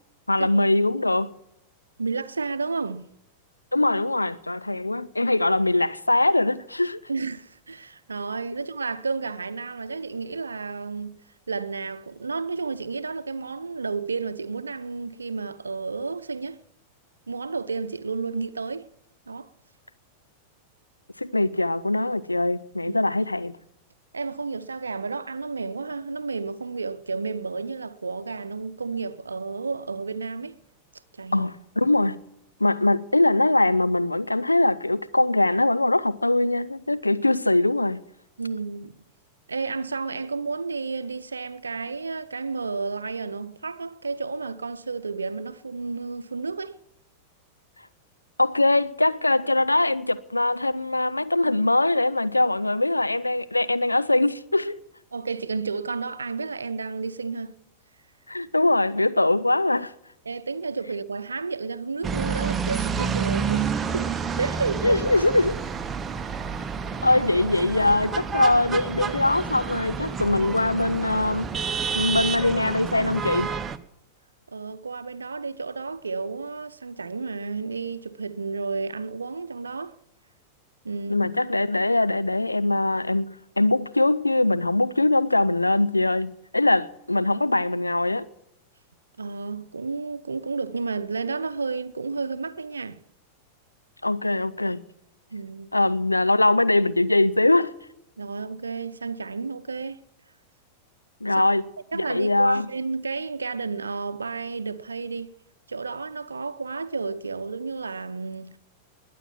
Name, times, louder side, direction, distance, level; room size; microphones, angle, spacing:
voice 1, 0.3-1.3 3.7-7.0 21.2-23.6 31.3-32.2 32.6-38.0 48.4-54.8 58.3-59.9 64.8-65.6 67.0-71.5 71.9-73.5 81.1-83.3 83.6-88.3 94.0-94.8 95.7-97.7 101.2-101.6 101.9-102.7, left 2 dB, 90° left, 0.6 m, -22 dB
voice 2, 2.0-3.1 7.1-11.2 11.5-16.6 17.3-18.9 19.3-19.5 22.9-23.0 24.1-30.6 31.2-31.5 38.4-39.0 39.5-46.8 55.1-57.5 60.3-64.1 64.4-65.1 74.5-80.0 80.8-81.3 89.2-93.0 95.3-95.7 98.2-100.0 101.3-101.5 101.9-105.3 105.7-108.6, right 4 dB, 80° right, 0.7 m, -31 dB
sound 1, 62.0-73.8, right 6 dB, 20° right, 1.0 m, -29 dB
21.0 x 9.3 x 7.3 m
figure-of-eight pair, 95°, 0 cm